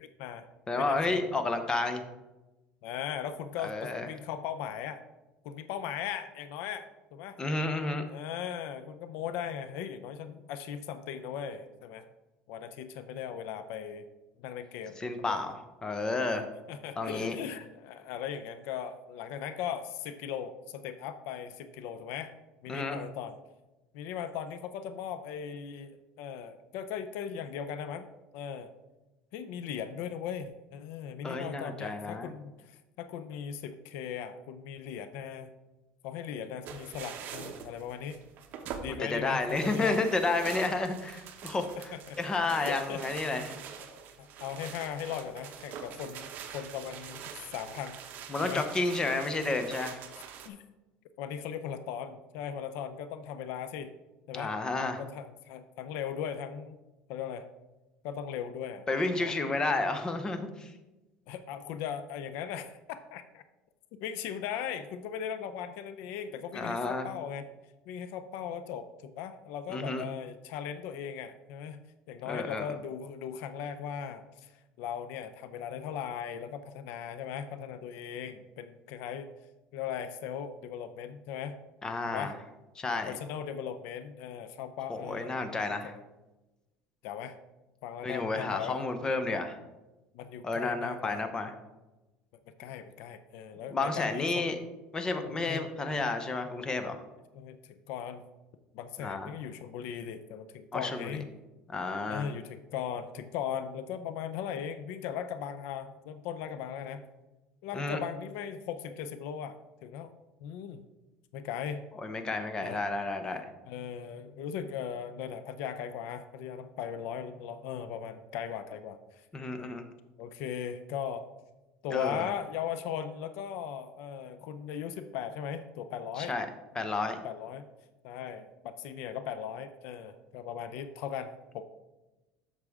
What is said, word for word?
วิ่งมาแต่ว่าเฮ้ยออกกำลังกายอ่าแล้วคุณก็เวิ่งออเข้าเป้าหมายอ่ะคุณมีเป้าหมายอ่ะอย่างน้อยอ่ะถูกไหมอือฮึอือฮึอ่าคุณก็โม้ได้ไงเฮ้ยอย่างน้อยฉัน achieve something นะเว้ยใช่ไหมวันอาทิตย์ฉันไม่ได้เอาเวลาไปนั่งเล่นเกมสิ้นเปล่าเออต้องงี้อะไรอย่างนั้นก็หลังจากนั้นก็สิบกิโลสเต็ปอัพไปสิบกิโลถูกไหมมินิมาราธอนมินิมาราธอนนี้เขาก็จะมอบไอเออก็ก็ก็อย่างเดียวกันนะมั้งเออเฮ้ยมีเหรียญด้วยนะเว้ยเออมินิเอ้ยมาราธอนน่าสนใจนะถ้าคุณถ้าคุณมีสิบเคอ่ะคุณมีเหรียญนะเขาให้เหรียญนะมีสลักอะไรประมาณนี้ดีไหมแต่จะดีไหมได้เลยจะได้ไหมเนี่ยโอ้โหห้ายังไงนี่เลยเอาให้ห้าให้รอดก่อนนะแข่งกับคนคนประมาณสามพันมันต้องจ็อกกิ้งใช่ไหมไม่ใช่เดินใช่ไหมวันนี้เขาเรียกมาราธอนใช่มาราธอนก็ต้องทำเวลาสิใช่ไหมอ่ก็าทั้งทั้งทั้งเร็วด้วยทั้งเขาเรียกอะไรก็ต้องเร็วด้วยไปวิ่งชิวๆไม่ได้เหรออ่ะคุณจะอะอย่างนั้นนะวิ่งชิวได้คุณก็ไม่ได้รับรางวัลแค่นั้นเองแต่ก็วิ่อ่งให้เข้าเป้าาไงวิ่งให้เข้าเป้าแล้วจบถูกปะเราก็อือแบบฮึเออชาเลนจ์ตัวเองอ่ะใช่ไหมอย่างน้เออยเราก็ดูอดูครั้งแรกว่าเราเนี่ยทำเวลาได้เท่าไหร่แล้วก็พัฒนาใช่ไหมพัฒนาตัวเองเป็นคล้ายๆเรียกว่าอะไรเซลล์ development ใช่ไหมอ่าถูกปะ ใช่ personal development เออเข้าเป้าโอ้เออยน่าสนใจนะจ๋าไหมฟังแล้วเฮ้ยน่าหนูไปสนใจไหมหาข้อมูลเพิ่มเดี๋ยวมันอยู่เออใกล้น่าน่าไปน่าไปมันมันใกล้มันใกล้เออแล้วบางแล้วแสนนี่การมีคนไม่ใช่ไม่ใช่พัทยาใช่ไหมกรุงเทพเหรอไม่ไม่ถึงก่อนบางแสอ่นนี่ก็อยู่ชลาบุรีดิแต่มันถึงอ๋อก่อนเองชลบุรีอ่าเอออยู่ถึงก่อนถึงก่อนแล้วก็ประมาณเท่าไหร่เองวิ่งจากลาดกระบังอ่ะเริ่มต้นลาดกระบังแล้วนะลาดอืมกระบังนี่ไม่หกสิบเจ็ดสิบโลอ่ะถึงแล้วอืมไม่ไกลโอ้ยไม่ไกลไม่ไกลได้ได้ได้ได้เออรู้สึกเออนั่นแหละพัทยาไกลกว่าพัทยาต้องไปเป็นร้อยเออประมาณไกลกว่าไกลกว่าอืมอืมโอเคก็ตั๋เอวอเยาวชนแล้วก็เออคุณอายุสิบแปดใช่ไหมตั๋วแปดร้อยใช่แปดร้อยแปดร้อยได้บัตรซีเนียร์ก็แปดร้อยเออก็ประมาณนี้เท่ากันหก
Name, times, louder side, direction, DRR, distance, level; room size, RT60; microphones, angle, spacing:
voice 1, 0.0-0.5 0.8-1.2 2.8-5.0 5.4-6.9 7.1-7.4 8.0-12.0 12.5-14.0 14.4-15.0 15.3-15.4 16.2-22.3 22.6-23.4 23.9-28.1 28.3-28.7 29.3-35.5 36.0-38.2 38.8-40.0 41.9-42.2 42.5-43.4 43.8-47.2 47.5-48.0 48.4-48.7 50.5-50.6 51.2-53.9 54.3-54.5 55.0-56.8 57.1-57.5 58.0-58.9 59.2-59.3 61.3-63.4 64.0-67.4 67.9-71.8 72.1-74.5 74.8-79.3 79.7-81.6 82.1-82.3 82.9-86.0 87.0-87.3 87.8-88.8 90.1-91.2 92.6-94.6 95.2-96.0 97.3-98.2 98.7-101.3 102.1-107.0 107.6-109.6 109.8-110.1 110.4-110.8 111.3-111.9 112.6-112.8 113.7-119.2 119.5-119.8 120.2-121.3 121.8-126.3 126.7-126.9 127.2-127.7 128.0-131.6, left 8 dB, 75° left, 11 dB, 0.5 m, -38 dB
voice 2, 0.7-2.0 3.6-4.1 7.4-8.0 15.0-15.5 15.8-16.4 17.0-17.4 22.7-23.0 31.2-32.3 39.0-43.6 48.3-50.0 54.3-55.0 58.9-60.7 66.5-67.1 69.7-70.0 72.3-72.7 81.8-82.3 82.8-83.1 84.9-85.9 88.0-89.6 90.4-91.5 93.7-94.6 94.9-97.0 99.0-99.3 100.7-101.2 101.7-102.3 107.7-108.0 112.0-113.4 119.3-119.8 121.9-122.3 126.2-126.5 126.7-127.2, left 3 dB, 20° left, 8 dB, 0.8 m, -31 dB
sound 1, 36.6-50.5, right 7 dB, 55° right, 0.9 m, -44 dB
8.0 x 6.6 x 3.6 m, 1.1 s
cardioid pair, 135°, 4 cm